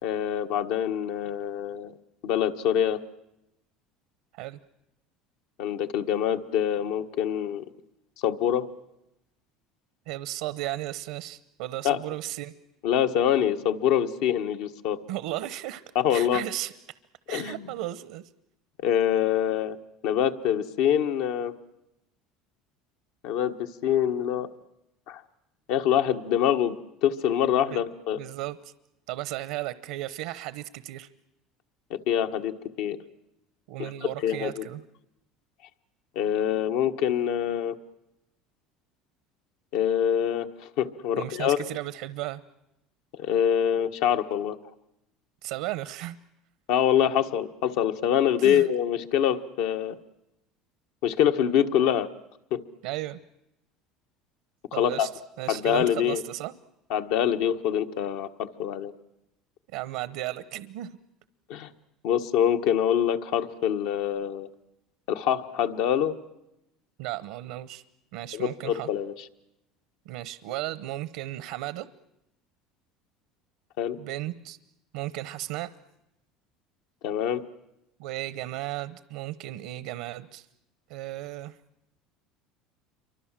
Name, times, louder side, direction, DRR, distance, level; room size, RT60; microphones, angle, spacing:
voice 1, 0.0-1.9 2.2-3.0 5.6-7.6 8.2-8.6 11.8-12.0 12.8-15.0 15.9-16.4 17.3-17.7 18.8-19.8 20.0-21.5 23.2-23.5 23.8-24.5 25.1-25.2 25.7-26.8 27.0-28.2 31.9-32.5 32.8-33.0 33.8-33.9 34.2-34.6 36.1-37.7 39.7-41.6 43.2-44.6 46.7-50.0 51.0-52.1 52.5-52.6 54.7-55.1 55.5-56.2 56.9-58.9 61.5-61.7 62.0-64.5 65.1-66.1 68.3-69.1 73.8-74.0 77.0-77.4, left 9 dB, 75° left, 7 dB, 1.5 m, -25 dB
voice 2, 10.1-12.5 15.1-15.8 16.1-16.7 17.3-18.2 27.7-27.8 28.2-28.7 29.1-31.1 33.7-34.8 41.2-42.4 45.4-46.2 48.4-48.7 52.8-53.2 54.7-55.1 55.4-56.5 59.7-60.9 67.0-67.8 68.1-68.9 70.1-71.9 74.0-74.6 74.9-75.7 78.0-80.5 80.9-81.5, right 15 dB, 85° right, 16 dB, 0.9 m, -35 dB
28.5 x 24.0 x 7.5 m, 0.88 s
supercardioid pair, 115°, 0 cm